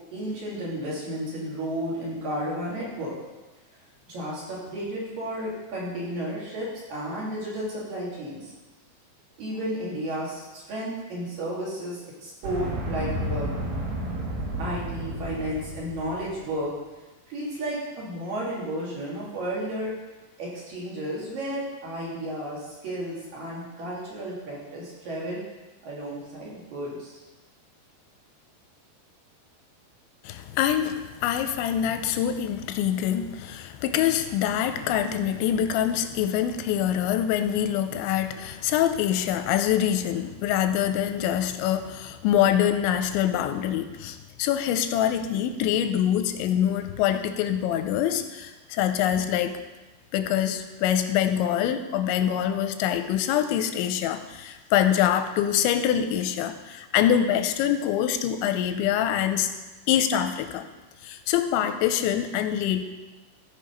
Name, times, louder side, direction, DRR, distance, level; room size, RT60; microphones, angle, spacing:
voice 1, 0.1-3.1 4.1-8.5 9.4-13.6 14.6-16.7 17.3-19.9 20.4-25.4 25.8-27.2, right 1 dB, 55° right, -6 dB, 4.0 m, -33 dB
sound 1, 12.4-16.4, right 1 dB, 85° right, 4.3 m, -31 dB
voice 2, 30.2-49.6 50.1-59.5 59.9-60.7 61.0-62.8, left 10 dB, 90° left, 8 dB, 3.0 m, -25 dB
14.0 x 5.3 x 5.3 m, 1.1 s
omnidirectional pair, 5.2 m